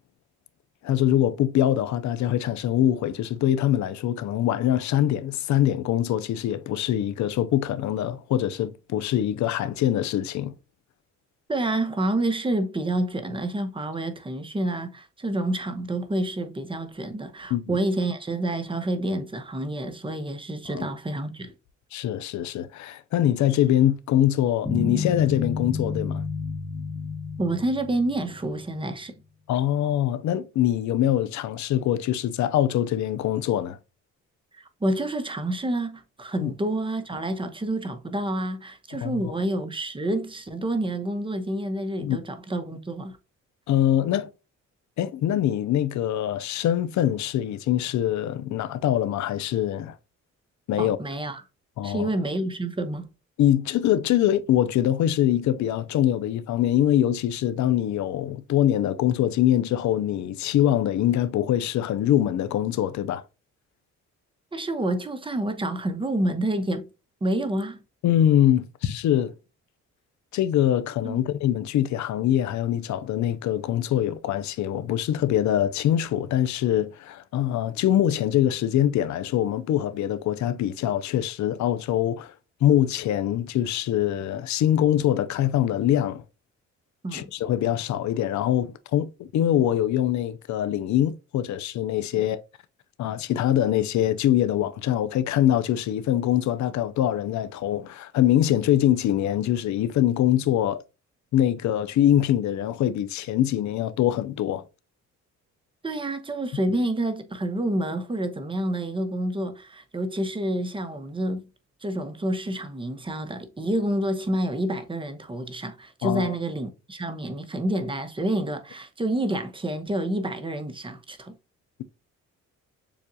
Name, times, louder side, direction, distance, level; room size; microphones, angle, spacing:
voice 1, 0.8-10.6 17.5-17.8 20.7-20.8 21.9-26.2 29.5-33.8 36.4-36.5 38.9-39.2 42.0-42.2 43.7-44.3 45.0-49.9 50.7-51.0 51.8-52.1 53.4-63.2 68.0-69.3 70.3-82.3 82.6-86.2 87.1-92.4 93.0-100.8 101.3-104.6 116.0-116.3, left 11 dB, 70° left, 0.6 m, -23 dB
voice 2, 11.5-21.5 27.4-29.1 34.6-43.2 50.8-51.4 51.8-53.1 64.5-66.9 67.2-67.8 71.0-71.2 87.0-87.3 92.1-92.2 105.8-111.5 111.8-121.4, right 1 dB, 15° right, 0.9 m, -28 dB
sound 1, 24.7-28.9, left 5 dB, 15° left, 1.0 m, -31 dB
7.0 x 2.4 x 2.7 m
cardioid pair, 90°, 30 cm